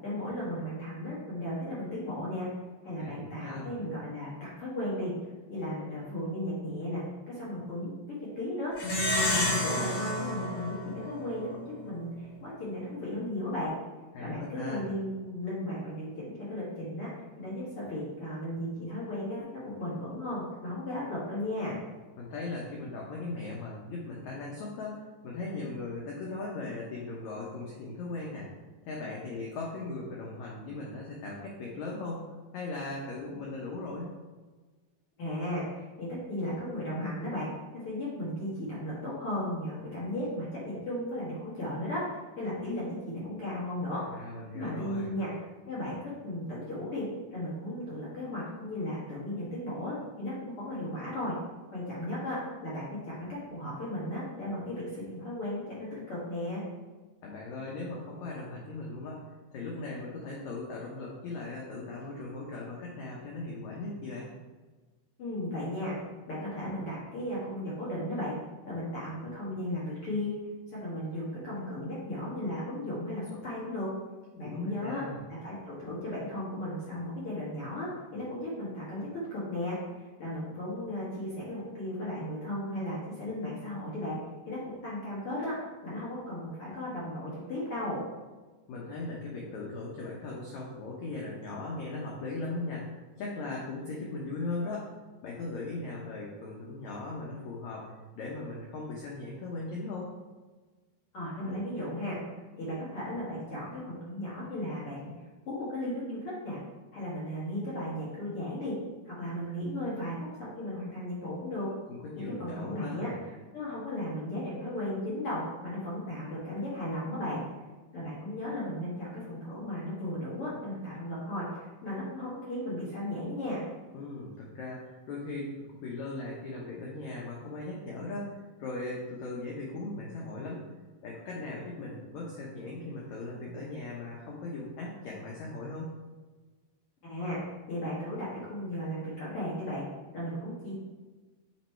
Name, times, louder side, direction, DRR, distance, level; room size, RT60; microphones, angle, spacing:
voice 1, 0.0-2.5 2.8-5.1 5.5-8.8 9.1-13.7 14.2-17.1 17.4-21.8 35.2-37.5 37.8-45.3 45.6-51.3 51.7-56.6 65.2-65.9 66.3-68.4 68.7-70.4 70.7-73.9 74.4-75.0 75.3-84.2 84.5-85.6 85.8-88.0 101.1-102.2 102.6-105.1 105.4-106.6 106.9-108.8 109.0-111.7 112.2-117.4 117.9-123.6 137.0-137.4 137.7-139.8 140.1-140.7, left 1 dB, 55° left, -8 dB, 1.7 m, -35 dB
voice 2, 3.0-3.7 14.1-14.8 22.2-34.1 44.1-45.1 57.2-59.3 59.5-64.3 74.4-75.2 88.7-94.9 95.2-100.1 111.9-113.1 123.9-130.6 131.0-135.9, left 2 dB, 85° left, -3 dB, 1.6 m, -38 dB
Plucked string instrument, 8.8-11.6, left 1 dB, 70° left, 1.1 m, -30 dB
7.5 x 3.1 x 4.3 m, 1.3 s
omnidirectional pair, 4.4 m